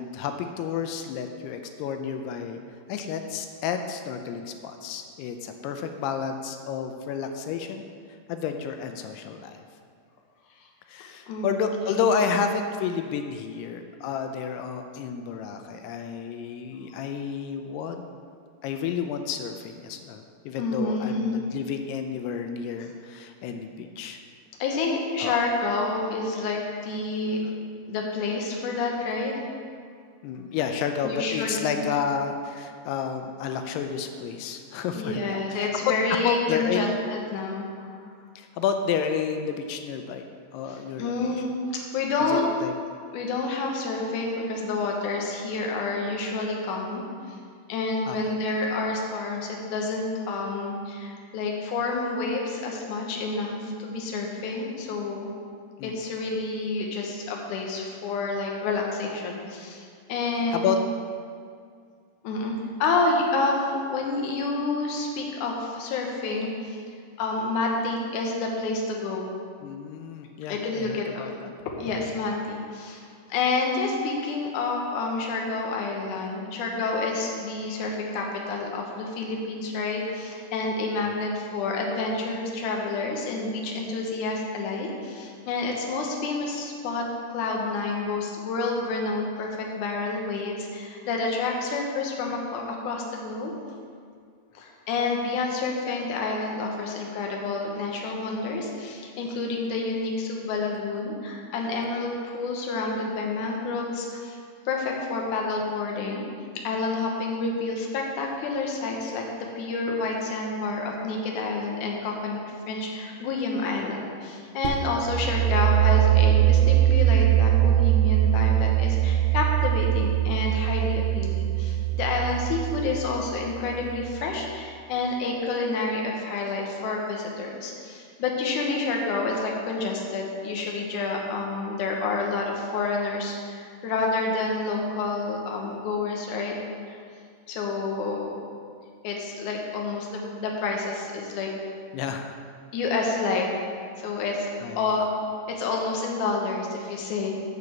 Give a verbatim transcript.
happy tours let you explore nearby islets and snorkeling spots. It's a perfect balance of relaxation, adventure, and social life. Although, although I haven't really been here, uh, there uh, in Boracay, I I want I really want surfing as well. Even though I'm not Mm. living anywhere near any beach. I think Oh, Siargao is like the the place for that, right? mm, yeah, Siargao, but it's like Usually. a um, a luxurious place for that. Yes, it's About very about there in congested now. about there in the beach nearby, uh, your location. Mm, we Is it don't like we don't have surfing because the waters here are usually calm. And when okay? there are storms, it doesn't um like form waves as much enough to be surfing. So Mm. it's really just a place for like relaxation. How And about mm-mm. oh, y- um, when you speak of surfing, um, Mati is the place to go. mm, yeah, I I can look heard it up. about that. Yes, Mati. And yeah, speaking of um Siargao Island, Siargao is the surfing capital of the Philippines, right? And a magnet for adventurous travelers and beach enthusiasts alike. And its most famous spot, Cloud Nine, boasts world-renowned perfect barrel waves that attract surfers from aclo- across the globe. And beyond surfing, the island offers incredible natural wonders, including the unique Suba Lagoon, an emerald pool surrounded by mangroves, perfect for paddleboarding. Island hopping reveals spectacular sights like the pure white sandbar of Naked Island and coconut fringed Guyam Island. And also, Siargao has a distinctly laid back bohemian vibe that is captivating and highly appealing. The island seafood is also incredibly fresh and a culinary of highlight for visitors. But usually Siargao is like congested. Usually ja- um there are a lot of foreigners rather than local um goers, right? So it's like almost the the prices is like Yeah, U S like. So it's I all it's almost in dollars if you say.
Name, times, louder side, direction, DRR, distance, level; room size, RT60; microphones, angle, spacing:
voice 1, 0.0-2.6 2.9-7.8 8.3-9.6 10.9-18.0 18.6-24.2 25.2-25.4 30.2-35.7 36.2-36.9 38.4-40.2 40.5-41.4 42.3-42.7 48.1-48.4 55.8-56.0 60.5-60.8 69.6-71.5 141.9-142.4 144.6-145.0, left 7 dB, 85° left, 6 dB, 2.6 m, -30 dB
voice 2, 11.3-11.6 11.9-12.1 20.6-21.4 24.6-27.4 27.9-29.3 31.0-31.9 34.9-37.9 40.7-42.5 43.1-47.4 47.7-55.3 55.8-60.7 62.2-62.5 62.8-66.8 67.2-69.3 70.5-71.4 71.8-93.5 94.5-104.4 104.7-106.3 106.6-109.2 109.6-112.4 112.7-136.5 136.9-137.0 137.5-138.3 139.0-141.5 142.7-143.5 144.0-144.5 144.8-145.1 145.5-147.3, left 3 dB, 65° left, 0 dB, 2.2 m, -29 dB
sound 1, 114.6-124.2, right 13 dB, 80° right, 2.3 m, -22 dB
6.8 x 6.6 x 7.2 m, 2.2 s
omnidirectional pair, 4.6 m